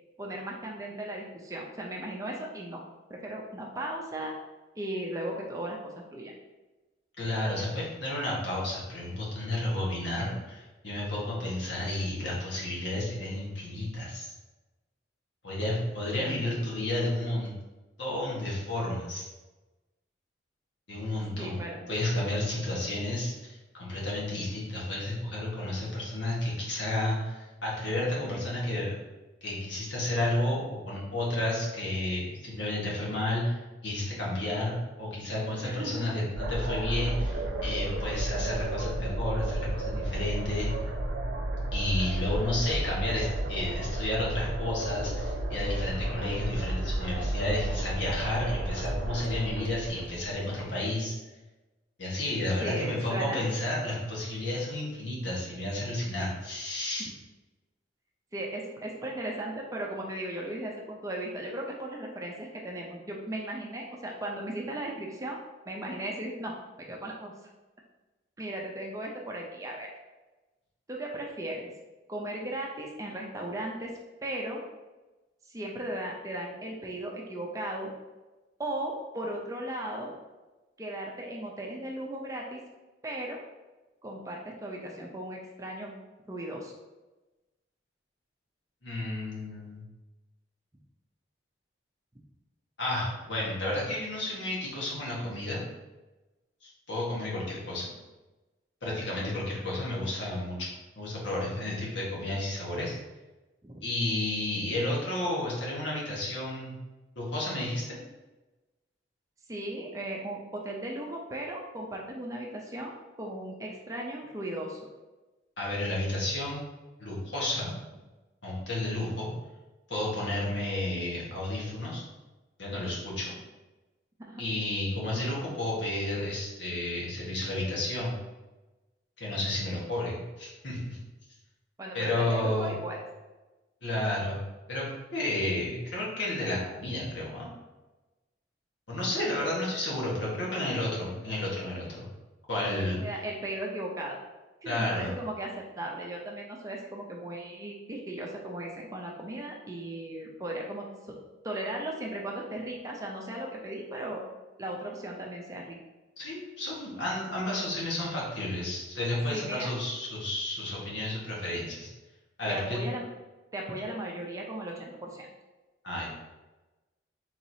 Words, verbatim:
poner más candente la discusión. O sea, me imagino eso y no. Prefiero una pausa y luego que todas las cosas fluyan. Claro, se puede poner una pausa, pero un botón de rebobinar, yo me pongo a pensar y las posibilidades serían infinitas. Podrías, podrías vivir tu vida de un montón de formas, de un Sí, montón. pero Puedes cambiar situaciones completamente distintas. Puedes escoger conocer personas que quizá atreverte con personas que, que quisiste hacer algo o con otras que simplemente te fue mal, quisiste cambiar o quizá con esas personas que no te fue bien, eh, puedes hacer las cosas mejor, hacer las cosas diferente y luego, no sé, cambiar, est- eh, estudiar otras cosas, ir a diferentes colegios, diferentes universidades, quizá viajar y pensar cómo sería mi vida si empezara en otro país. Y así, la verdad que sí, me pongo a suena. pensar, las posibilidades son infinitas y me hace alucinar. Sí, es, es súper interesante, pero como te digo, yo lo vi desde ese punto de vista. Yo creo que es por las referencias que tenemos. Yo me imaginé, o sea, cuando me hiciste la descripción, me imaginé decir, no, me quedo con la pausa. Mira, te tengo este por aquí. A ver, ¿tú qué prefieres? ¿Comer gratis en restaurantes, pero siempre te, da- te dan el pedido equivocado? O, por otro lado, quedarte en hoteles de lujo gratis, pero compartes tu habitación con un extraño ruidoso. Mm, ah, bueno, la verdad que yo no soy muy eticoso con la comida. Puedo comer cualquier cosa, prácticamente cualquier cosa, me gusta mucho. Me gusta probar diferentes tipos de comidas y sabores. Y el otro, estar en una habitación lujosa, ¿me dijiste? Sí, eh, un hotel de lujo, pero compartes una habitación con un extraño ruidoso. A ver, en la habitación lujosa, a un hotel de lujo, puedo ponerme audífonos, ya no lo escucho. Y como es de lujo, puedo pedir este servicio a la habitación, que no sé si me lo cobren. Bueno, pero estás de lujo y Pero, puedes. claro, pero creo que, creo que el de la comida, creo, ¿ah? O no sé, la verdad no estoy seguro, pero creo que en el otro, en el otro, en el otro. ¿Cuál? Mira, el pedido equivocado. Me parece Claro, como que aceptable. Yo también no soy así como que muy quisquillosa, como dicen, con la comida y podría como so- tolerarlo siempre y cuando esté rica. O sea, no sea lo que pedí, pero la otra opción también sea rica. sí, son, am- ambas opciones son factibles. Se les puede Sí, sacar mira, sus, sus, sus opiniones, sus preferencias. A te ver, yo, apoya la, te apoya la mayoría con el ochenta por ciento. ah, ya.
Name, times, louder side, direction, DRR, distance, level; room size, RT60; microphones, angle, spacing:
voice 1, 0.2-2.8 3.1-4.3 4.8-6.3 16.3-16.4 21.4-21.9 35.6-36.1 52.6-53.4 57.0-57.1 58.3-65.4 65.7-67.3 68.4-69.9 70.9-71.7 72.1-73.9 74.2-74.6 75.5-77.9 78.6-80.1 80.8-82.6 83.0-83.4 84.0-85.9 86.3-86.8 103.6-103.8 109.5-112.9 113.2-114.8 124.3-124.4 131.8-133.0 142.6-144.2 144.6-151.1 151.4-154.2 154.6-155.8 159.3-159.7 162.5-163.1 163.5-165.3, right 1 dB, 15° right, -1 dB, 0.5 m, -36 dB
voice 2, 7.2-14.3 15.4-17.5 18.0-19.2 20.9-21.6 21.9-28.9 29.4-40.7 41.7-51.1 52.0-57.1 88.8-89.8 92.8-95.6 96.6-97.9 98.8-100.7 101.0-103.0 103.8-106.7 107.1-107.9 115.6-116.6 117.0-117.7 118.4-119.3 119.9-122.0 122.6-123.3 124.4-128.1 129.2-131.0 131.9-132.7 133.8-134.4 134.7-134.9 135.1-137.5 138.9-142.1 142.5-143.0 144.6-145.1 156.2-161.9 162.4-162.8 165.8-166.1, left 1 dB, 75° left, -5 dB, 1.5 m, -31 dB
sound 1, 36.4-50.6, right 1 dB, 85° right, 0.7 m, -32 dB
4.5 x 4.0 x 2.7 m, 1.1 s
head